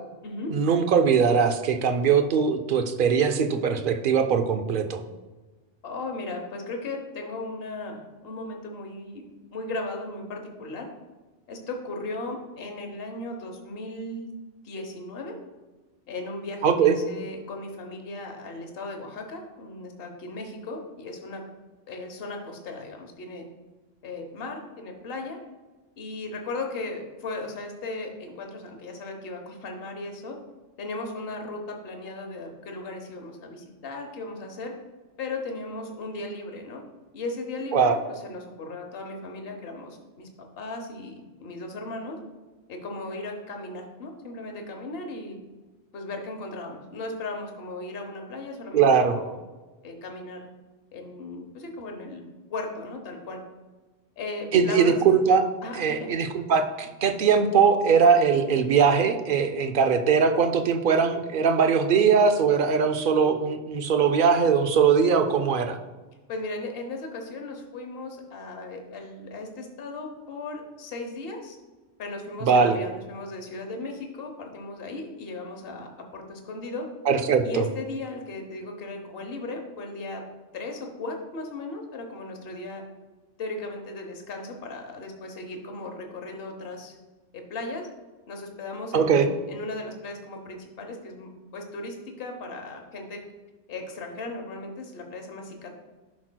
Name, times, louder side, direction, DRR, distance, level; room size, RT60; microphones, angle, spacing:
voice 1, 0.5-5.0 16.6-17.0 37.7-38.0 48.7-49.1 54.5-55.5 55.7-65.8 72.4-72.8 77.1-77.4 88.9-89.3, right 6 dB, 55° right, 6 dB, 0.7 m, -21 dB
voice 2, 5.8-9.2 9.5-10.9 11.5-14.3 14.6-15.3 16.1-21.4 21.9-23.4 24.0-25.4 26.0-30.4 30.8-34.7 35.2-36.8 37.1-40.3 40.6-42.2 42.7-45.4 45.9-49.3 49.8-50.4 50.9-52.2 52.5-53.4 54.2-55.0 55.6-56.1 66.3-71.6 72.0-76.9 77.4-80.2 80.5-82.8 83.4-87.0 87.3-87.9 88.3-93.2 93.7-95.8, left 2 dB, 55° left, 3 dB, 1.2 m, -36 dB
10.5 x 6.0 x 2.2 m, 1.2 s
omnidirectional pair, 1.3 m